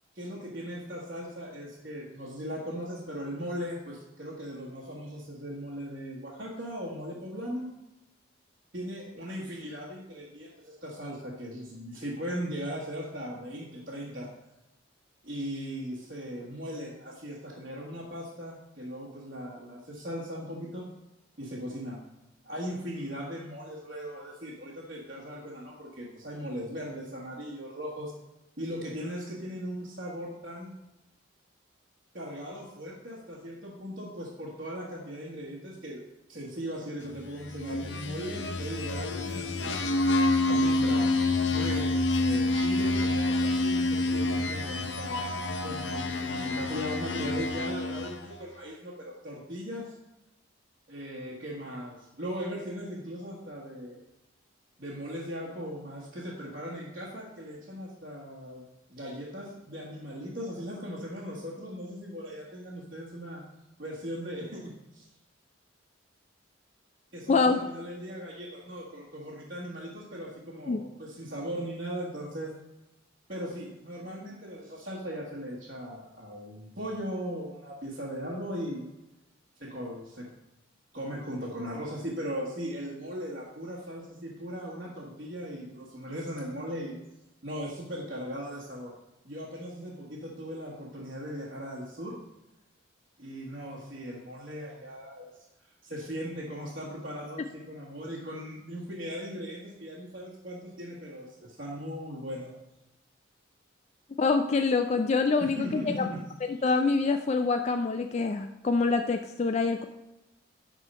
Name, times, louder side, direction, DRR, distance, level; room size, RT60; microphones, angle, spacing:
voice 1, 0.1-7.7 8.7-14.3 15.2-20.9 21.4-22.0 22.4-28.1 28.6-30.7 32.1-36.0 36.3-41.1 41.5-49.9 50.9-54.0 54.8-58.6 58.9-63.4 63.8-65.1 67.1-72.5 73.3-78.9 79.6-80.3 80.9-86.9 87.4-88.9 89.2-92.2 93.2-95.3 95.8-102.5 105.4-106.1 106.5-106.6, equal, 50° right, -8 dB, 1.6 m, -38 dB
sound 1, 37.4-48.3, left 2 dB, 60° left, 0.7 m, -28 dB
voice 2, 67.3-67.6 70.7-70.8 104.2-106.1 106.6-109.8, left 4 dB, 35° left, 6 dB, 0.3 m, -25 dB
11.0 x 3.8 x 5.4 m, 0.95 s
head